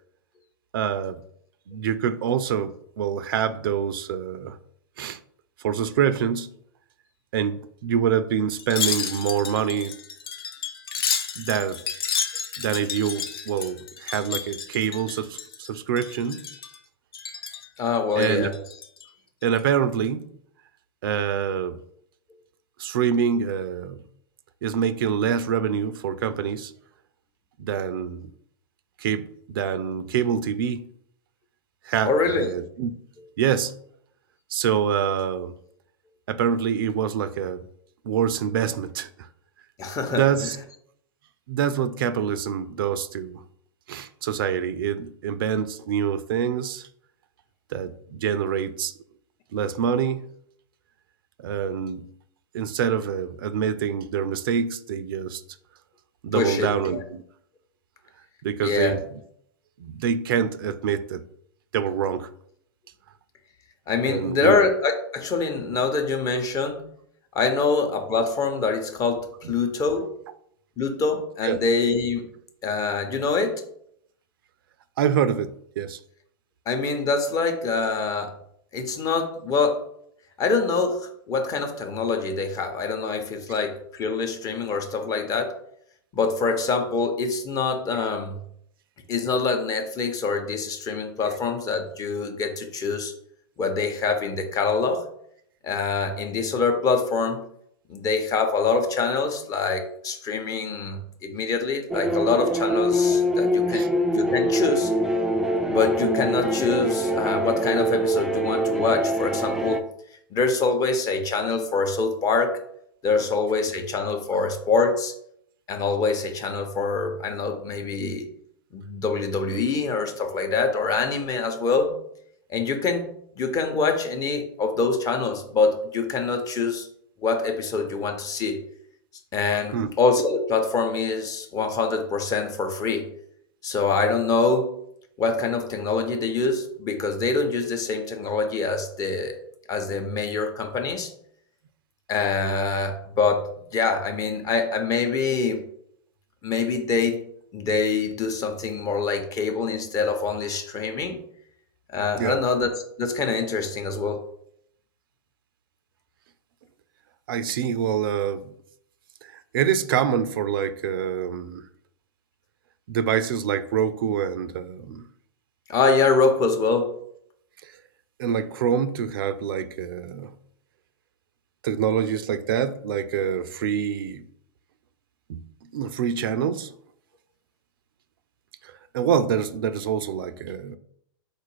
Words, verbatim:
Uh, you could also well have those uh, for subscriptions, and you would have been spending more money than than if you well had like a cable subs- subscription. Ah, well, yeah, yeah. and and apparently uh, streaming uh, is making less revenue for companies than cable than cable T V Oh, had. really? Uh, yes, so uh, apparently it was like a worse investment. that's that's what capitalism does to society. It invents new things that generates less money, and instead of uh, admitting their mistakes, they just double Push down it. on it because they Yeah. they can't admit that they were wrong. I mean, And there they, are ac- actually, now that you mention, I know a platform that is called Pluto, Pluto, and yeah, they, uh, you know it? I've heard of it. Yes. I mean, that's like, uh, it's not, well, I don't know what kind of technology they have. I don't know if it's like purely streaming or stuff like that. But for example, it's not, um, it's not like Netflix or these streaming platforms that you get to choose what they have in the catalog. Uh, in this other platform, they have a lot of channels like streaming immediately, like a lot of channels that you can you can choose, but you cannot choose uh, what kind of episode you want to watch. For example, there's always a channel for South Park, there's always a channel for sports, and always a channel for, I don't know, maybe W W E or stuff like that, or anime as well. And you can you can watch any of those channels, but you cannot choose what episode you want to see. And Hmm. also the platform is one hundred percent for free, so I don't know what kind of technology they use, because they don't use the same technology as the as the major companies. Uh, but yeah, I mean, I, I maybe maybe they they do something more like cable instead of only streaming. uh, I Yeah, don't know, that's that's kind of interesting as well. I see. Well, uh, it is common for like um, devices like Roku and um, Oh yeah, Roku as well. and like Chrome to have like uh, technologies like that, like uh, free free channels. And well, there's there's also like uh,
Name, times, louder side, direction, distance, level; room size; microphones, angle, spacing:
voice 1, 0.7-1.2 1.7-4.6 5.0-5.2 5.6-6.5 7.3-10.0 11.4-11.8 12.6-16.4 18.2-18.5 19.4-20.2 21.0-21.8 22.8-24.0 24.6-26.7 27.6-28.3 29.0-30.9 31.8-32.9 33.4-33.8 34.5-35.5 36.3-37.6 38.0-39.3 40.1-40.6 41.5-43.4 43.9-46.9 47.7-48.9 49.5-50.3 51.4-52.1 52.5-55.4 56.2-57.2 58.4-59.0 59.8-61.2 61.7-62.3 64.1-64.5 69.4-69.5 71.4-71.6 75.0-76.0 103.7-103.9 129.7-129.9 152.2-152.4 157.3-158.4 159.2-161.7 162.9-165.0 167.6-167.7 168.2-170.4 171.6-174.2 175.3-176.7 178.6-180.8, right 8 dB, 75° right, 0.4 m, -26 dB
Wind chime, 8.6-15.7 16.0-16.8 17.1-17.7 18.1-19.0 19.4-19.6, left 6 dB, 85° left, 0.5 m, -31 dB
voice 2, 17.8-18.5 32.0-32.5 39.8-40.5 56.3-57.0 58.6-58.9 63.9-66.9 67.3-70.1 70.8-72.3 72.6-73.6 76.7-78.3 78.7-79.8 80.4-85.6 86.1-88.4 89.1-93.1 93.6-95.0 95.6-97.5 97.9-103.9 104.1-104.9 105.7-109.9 110.3-112.6 113.0-115.1 115.7-118.3 118.7-121.9 122.5-123.1 123.3-126.9 127.2-128.6 129.3-133.1 133.6-134.8 135.2-139.4 139.7-141.1 142.1-143.5 143.7-145.7 146.4-147.2 147.5-151.2 151.9-152.7 153.0-154.2 165.7-166.9, left 4 dB, 30° left, 0.8 m, -25 dB
sound 1, 101.9-109.8, equal, 5° right, 0.3 m, -24 dB
3.9 x 2.5 x 4.7 m
hypercardioid pair, 110°, 12 cm